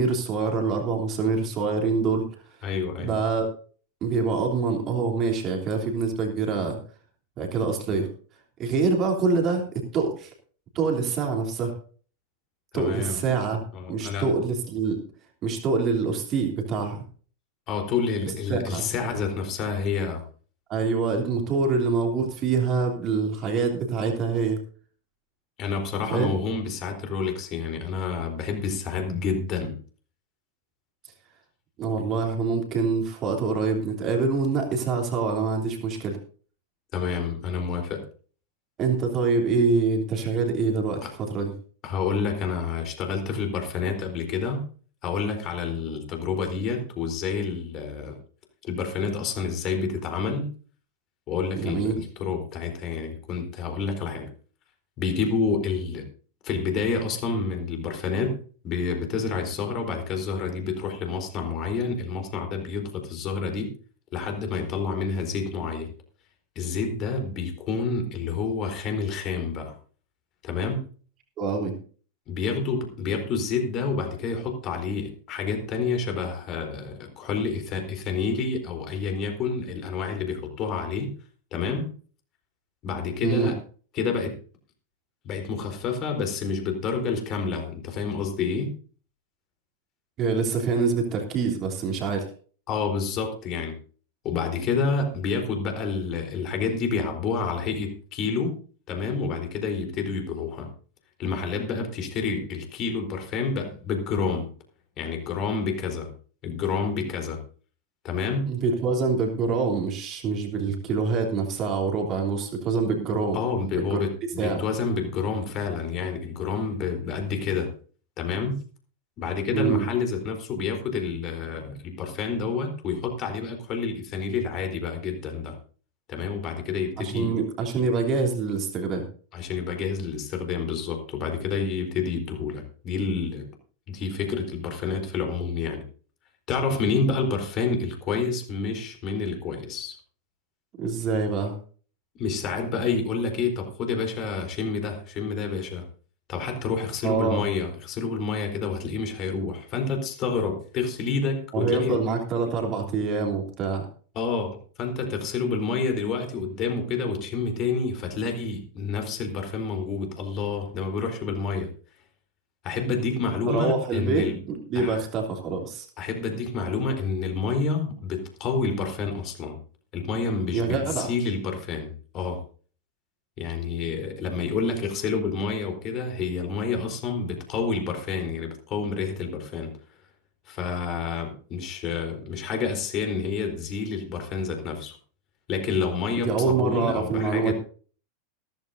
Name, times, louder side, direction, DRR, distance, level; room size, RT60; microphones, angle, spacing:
voice 1, 0.0-2.3 3.0-3.5 4.0-6.8 7.4-8.1 8.6-9.7 9.9-10.3 10.7-11.7 12.7-13.6 13.9-15.0 15.4-17.0 18.5-18.9 20.7-24.6 26.1-26.3 31.8-36.2 38.8-41.5 51.5-52.0 71.4-71.7 83.2-83.5 90.2-92.3 108.5-113.4 113.7-114.0 114.4-114.6 119.5-119.9 127.0-129.0 140.8-141.6 147.0-147.4 151.5-153.9 163.5-165.9 170.5-171.1 186.2-187.5, right 4 dB, 30° right, 1 dB, 3.2 m, -25 dB
voice 2, 2.6-3.2 12.7-13.2 13.7-14.3 17.7-20.2 25.6-29.8 36.9-38.1 41.0-41.1 41.8-44.6 45.0-48.2 48.6-50.5 51.3-54.3 55.0-56.1 56.4-58.4 58.6-63.7 64.1-65.9 66.6-69.8 70.4-70.8 72.3-81.1 81.5-81.9 82.8-83.6 83.9-84.4 85.2-88.7 92.7-93.7 94.2-98.5 98.9-100.7 101.2-104.5 105.0-106.1 106.4-107.4 108.0-108.5 113.3-117.7 118.2-118.6 119.2-125.6 126.1-127.3 129.3-133.5 133.9-135.8 136.5-140.0 142.2-145.8 146.3-152.0 154.1-161.7 162.6-164.4 164.7-165.0 166.0-169.6 169.9-172.4 173.4-179.7 180.5-185.0 185.5-187.5, left 5 dB, 35° left, 3 dB, 4.0 m, -28 dB
16.0 x 14.5 x 2.7 m, 0.42 s
figure-of-eight pair, 90°, 0 cm